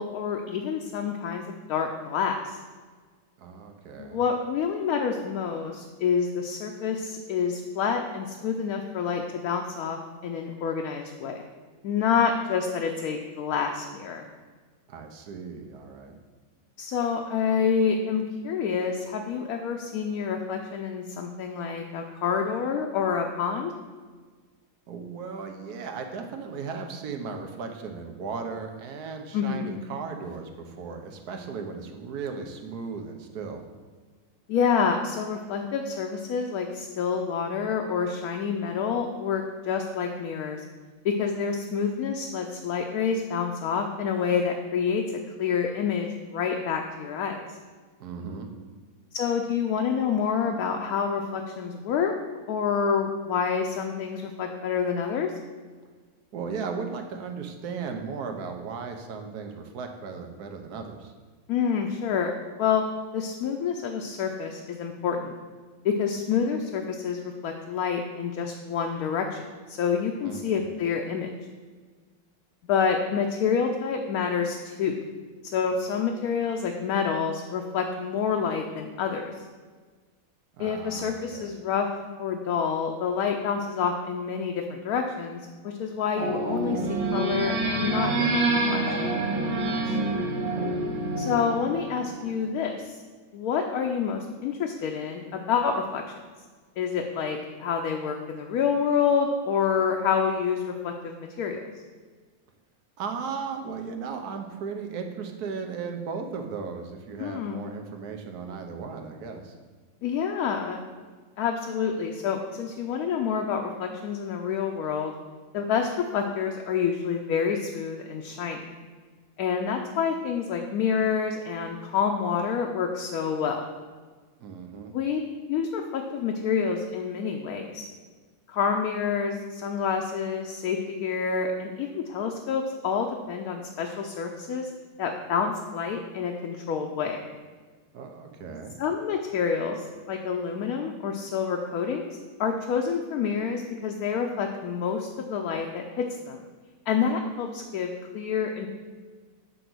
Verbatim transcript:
or even some kinds of dark glass. Okay. What really matters most is the surface is flat and smooth enough for light to bounce off in an organized way, not just that it's a glass mirror. I see. All right. So I am curious, have you ever seen your reflection in something like a car door or a pond? Oh, well, yeah, I definitely have seen my reflection in water and shiny Hmm. car doors before, especially when it's really smooth and still. Yeah, so reflective surfaces like still water or shiny metal work just like mirrors because their smoothness lets light rays bounce off in a way that creates a clear image right back to your eyes. So, do you want to know more about how reflections work or why some things reflect better than others? Well, yeah, I would like to understand more about why some things reflect better, better than others. Mm, sure. Well, the smoothness of a surface is important because smoother surfaces reflect light in just one direction, so you can see a Hmm. clear image. But material type matters too. So, some materials like metals reflect more light than others. If a Ah, surface okay. is rough or dull, the light bounces off in many different directions, which is why you only see color and not your reflection. So let me ask you this. What are you most interested in about reflections? Is it like how they work in the real world or how we use reflective materials? Ah, well, you know, I'm pretty interested in both of those if you have more Hmm. information on either one, I guess. Yeah, absolutely. So, since you want to know more about reflections in the real world, the best reflectors are usually very smooth and shiny. And that's why things like mirrors and calm water work so well. Hmm. We use reflective materials in many ways. Car mirrors, sunglasses, safety gear, and even telescopes all depend on special surfaces that bounce light in a controlled way. Okay. Some materials, like aluminum or silver coatings, are chosen for mirrors because they reflect most of the light that hits them, and that helps give clear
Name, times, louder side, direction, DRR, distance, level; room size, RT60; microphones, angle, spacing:
voice 1, 0.0-2.6 4.0-11.4 11.8-14.3 16.8-23.7 29.3-29.8 34.5-40.6 41.0-45.1 45.4-47.4 49.1-52.1 52.5-55.4 61.5-62.3 62.6-62.9 63.1-65.3 65.8-69.4 69.7-71.3 72.7-75.0 75.4-79.3 80.6-81.9 82.2-88.8 91.2-93.0 93.3-96.0 96.8-101.6 107.2-107.6 110.0-110.8 111.4-115.1 115.5-118.6 119.4-123.7 124.9-125.2 125.5-127.9 128.5-134.7 135.0-137.2 138.8-146.4 146.9-148.7, left 6 dB, 75° left, 3 dB, 1.0 m, -28 dB
voice 2, 3.4-4.2 14.9-16.2 24.9-33.6 48.0-48.5 56.3-61.1 70.2-70.6 80.6-81.5 89.6-90.4 103.0-109.6 124.4-125.0 137.9-138.8, right 5 dB, 80° right, 4 dB, 1.4 m, -36 dB
sound 1, 86.1-92.3, right 2 dB, 55° right, 1.0 m, -27 dB
8.1 x 3.9 x 6.1 m, 1.4 s
omnidirectional pair, 1.6 m